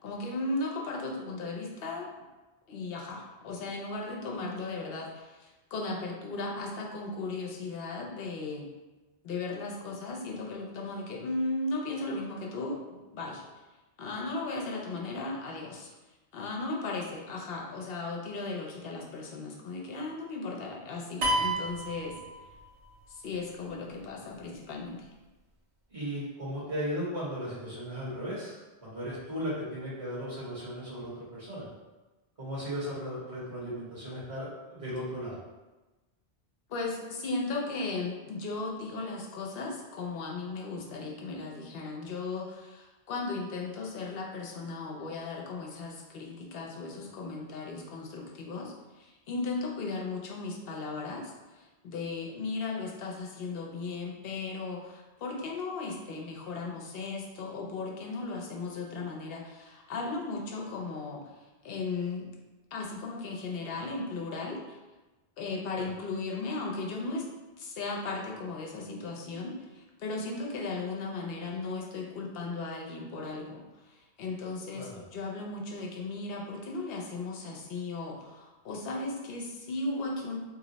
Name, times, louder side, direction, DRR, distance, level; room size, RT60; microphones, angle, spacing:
voice 1, 0.0-2.1 2.7-8.7 9.2-13.4 14.0-15.9 16.3-22.2 23.1-25.1 36.7-61.2 61.6-62.3 62.7-64.8 65.4-67.3 67.6-80.4, left 3 dB, 70° left, 0 dB, 0.8 m, -36 dB
sound 1, 21.2-22.9, right 1 dB, 85° right, 0.9 m, -30 dB
voice 2, 25.9-31.7 32.4-35.4 65.8-65.9 74.7-75.1, equal, 35° right, -7 dB, 1.1 m, -36 dB
2.7 x 2.0 x 3.9 m, 1.1 s
omnidirectional pair, 1.1 m